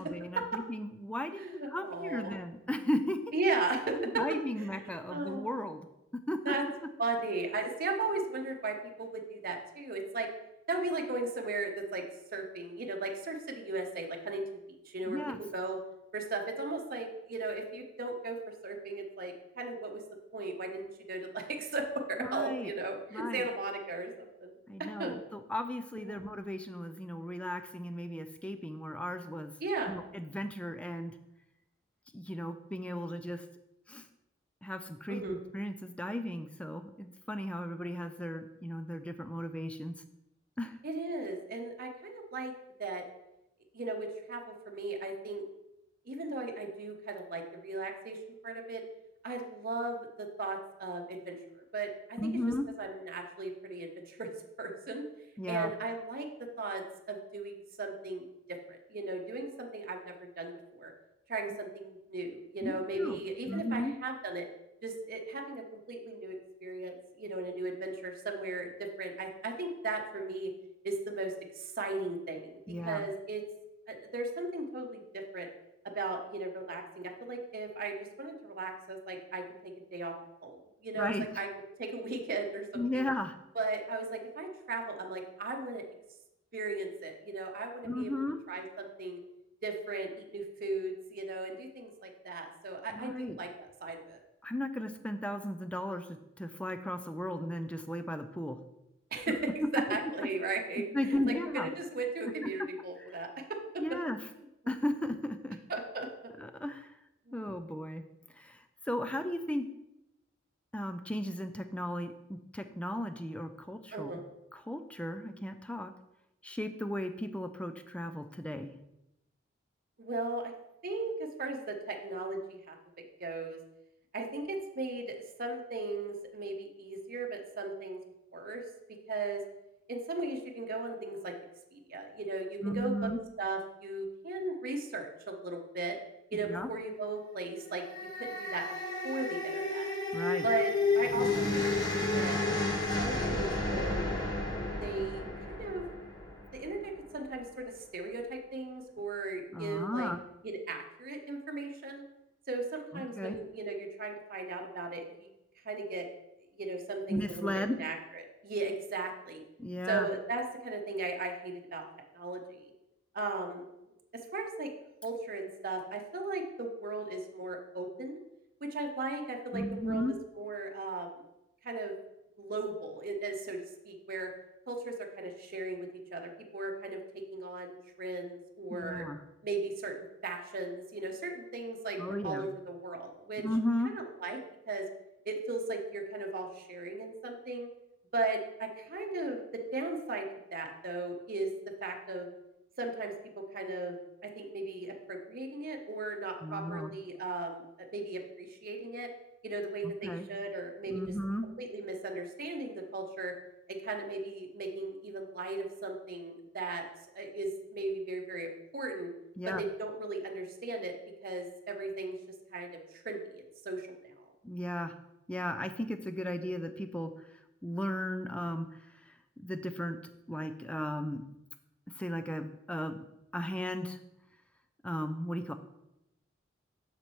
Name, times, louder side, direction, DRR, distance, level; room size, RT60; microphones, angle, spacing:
voice 1, 0.0-1.4 1.7-3.2 3.9-5.9 6.1-6.5 15.1-15.4 22.2-22.7 23.1-23.5 24.7-29.5 29.9-31.1 32.1-33.4 33.9-34.0 34.6-39.9 40.6-40.8 52.2-52.7 55.4-55.7 62.6-63.2 63.5-63.9 72.7-73.0 81.0-81.2 82.8-83.3 87.8-88.4 92.9-93.4 94.4-98.6 99.6-99.7 100.8-101.7 102.4-102.5 103.8-104.2 104.7-105.6 106.4-106.9 107.3-108.0 108.4-108.6 108.9-109.7 110.7-114.2 114.5-115.9 116.4-118.7 132.6-133.2 136.5-136.7 140.1-140.5 149.5-150.2 152.9-153.4 157.1-157.8 159.6-160.1 169.5-170.1 178.7-179.2 182.0-182.5 183.4-183.9 196.4-196.9 200.0-200.3 200.9-201.4 209.4-209.6 214.4-214.9 215.3-217.1 217.6-218.6 219.4-220.0 220.3-221.2 222.0-223.0 223.3-224.0 224.8-225.5, left 1 dB, 5° left, 8 dB, 0.4 m, -36 dB
voice 2, 1.3-2.4 3.3-4.0 4.6-5.6 6.4-6.6 7.0-10.3 10.7-12.0 12.3-14.6 14.8-15.2 15.5-15.8 16.1-18.4 18.6-20.0 20.3-24.5 25.0-25.1 25.9-26.2 29.6-30.0 35.1-35.4 40.8-42.5 42.8-43.0 43.7-45.4 46.1-48.2 48.4-48.8 49.2-52.2 52.8-54.3 54.6-55.0 55.5-56.3 56.6-58.2 58.7-60.9 61.3-64.4 64.8-66.4 66.6-70.5 70.8-73.4 73.9-75.5 75.9-80.1 80.4-80.6 80.8-81.5 81.8-83.1 83.5-85.8 86.5-88.1 88.5-89.2 89.6-94.2 99.1-99.4 99.7-103.3 104.6-104.7 105.7-106.1 107.3-107.4 113.9-114.2 120.0-120.5 120.8-122.8 123.2-123.6 124.1-128.0 128.3-128.6 129.1-129.4 129.9-131.3 131.7-133.1 133.4-136.0 136.3-137.8 138.2-138.6 139.0-139.9 140.4-142.4 143.0-144.1 144.8-145.8 146.5-150.1 150.4-152.0 152.5-155.3 155.6-156.1 156.5-159.4 159.9-161.8 162.1-162.7 163.1-163.7 164.3-164.7 165.0-168.2 168.6-170.0 170.4-171.2 171.6-171.9 172.4-174.3 174.7-177.0 177.3-179.0 179.4-182.0 182.2-183.4 183.8-184.4 184.7-184.8 185.2-187.7 188.1-189.4 189.7-190.3 190.5-191.5 191.8-192.3 192.8-193.1 193.5-194.0 194.2-197.6 197.9-199.1 199.4-201.0 201.6-203.3 203.7-206.8 207.1-209.1 209.6-210.9 211.2-212.2 212.5-214.1, right 3 dB, 50° right, 3 dB, 0.9 m, -37 dB
sound 1, 137.6-146.9, left 2 dB, 20° left, 1.1 m, -32 dB
7.1 x 6.6 x 3.1 m, 0.89 s
head